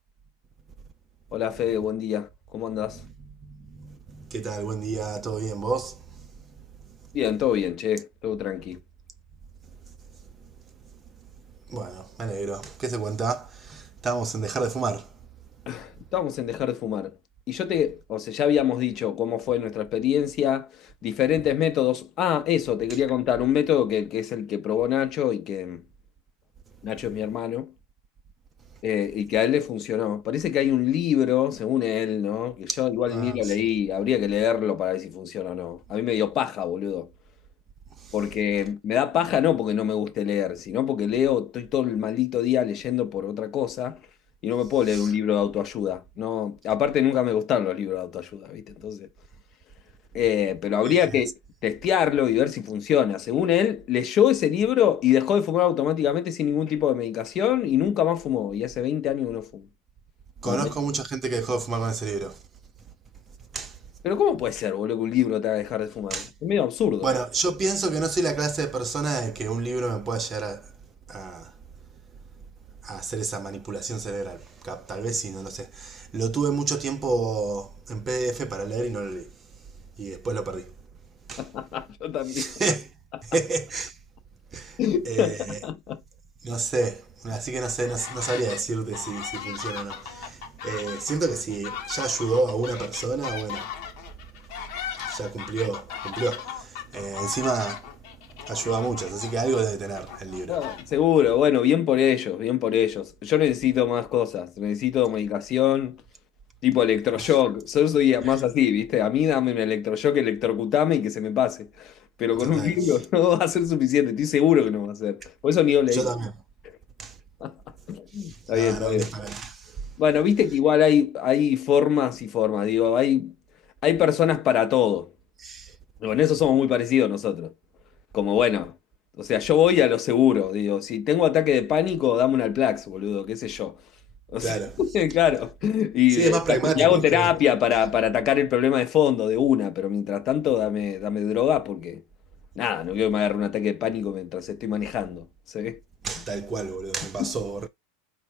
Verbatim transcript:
Hola Fede, buen día. ¿Cómo andás? ¿Qué tal? Buen día, ¿todo bien vos? Bien, todo bien, che, todo tranqui. Bueno, me alegro. ¿Qué se cuenta? Estamos en dejar de fumar. Estamos en dejar de fumar. Y yo te, o sea, ya habíamos dicho cómo fue nuestra experiencia, diferentes métodos. Ah, eso, te quería contar, un método que, que es el que probó Nacho y que Nacho es mi hermano, eh, y que a él le funcionó. Parece que hay un libro, según él, ¿no? Que yo igual ni Ah, lo sí. leí, habría que leerlo para ver si funciona o no. A mí me dio paja, boludo. Porque me da paja no porque no me guste leer, sino porque leo, estoy todo el maldito día leyendo por otra cosa y no me puedo leer un libro de autoayuda. No, aparte nunca me gustaron los libros de autoayuda, ¿viste? Entonces, eh, pero habría que testearlo y ver si funciona. Según él, leyó ese libro y dejó de fumar automáticamente sin ningún tipo de medicación y nunca más fumó. Y hace veinte años que no fumo. Me- Conozco mucha gente que dejó de fumar con ese libro. Pero ¿cómo puede ser, boludo, que un libro te haga dejar de fumar? Es medio absurdo. Bueno, yo pienso que no soy la clase de persona de que un libro me pueda llegar a, a- a hacer esa manipulación cerebral. Cap- Tal vez sí, no lo sé. Lo tuve mucho tiempo en P D F para leer y no lo leí. Y después lo perdí. Yo también. Eh, no sé, así que no sé, no, no sabría decirte si, si funciona o no. Eh, siento que si ya ayudó a una persona, bueno, ya cumplió, cumplió. Eh, encima ayuda a muchos, así que algo debe tener el libro. Ah, seguro, bueno, bien por ellos, bien por ellos. Yo necesito más cosas, necesito medicación tipo electroshock. Yo soy más así, ¿viste? A mí dame un electroshock, electrocutame y que se me pase. Pero con un Total. libro no va a ser suficiente, estoy seguro que no va a ser. Por eso ni lo Yo leí. también. Está bien, No, está no, un bien. disparate. Bueno, viste que igual hay, hay formas y formas, digo, hay, hay personas para todo. Con eso somos muy parecidos nosotros. Como bueno, o sea, yo voy a lo seguro, digo, si tengo ataque de pánico, dame un Alplax, boludo, qué sé yo. O sea, Claro. claro. Y, Sí, es más y hago pragmático, creo. terapia para, para atacar el problema de fondo de una, pero mientras tanto dame, dame droga porque, nada, no quiero que me agarre un ataque de pánico mientras estoy manejando. ¿Sí? Tal cual, boludo. Me pasó.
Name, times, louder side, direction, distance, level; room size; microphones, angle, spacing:
voice 1, 1.3-3.0 7.1-8.8 15.7-17.1 17.5-20.7 21.0-25.8 26.8-27.7 28.8-37.1 38.1-44.0 44.4-49.1 50.1-51.3 51.6-59.7 60.4-60.7 64.0-67.1 81.4-82.5 84.8-86.0 100.5-106.0 106.6-111.9 112.2-116.1 117.4-117.5 117.9-119.1 120.0-123.3 123.8-125.1 126.0-127.5 128.1-128.7 129.2-133.8 134.3-142.0 142.6-145.8 147.2-147.3, left 10 dB, 30° left, 0.6 m, -24 dB
voice 2, 2.9-6.5 6.8-6.9 11.7-15.1 32.7-32.8 33.1-33.6 38.0-38.2 44.9-45.1 50.8-51.0 60.4-62.4 63.5-63.8 66.1-66.3 67.0-70.7 71.1-71.6 72.8-79.3 80.0-80.7 81.3-81.5 82.3-82.9 83.2-84.0 84.5-84.8 85.1-85.6 86.4-93.8 95.0-98.0 98.5-100.6 107.2-107.3 108.2-108.4 112.4-113.0 115.9-116.3 117.0-117.2 118.1-119.9 125.4-125.8 134.4-134.8 136.2-137.3 146.0-147.7, right 4 dB, 20° right, 0.4 m, -29 dB
sound 1, 87.6-88.6 88.9-101.2, left 9 dB, 50° left, 0.9 m, -37 dB
4.3 x 2.1 x 4.3 m
supercardioid pair, 155°, 0 cm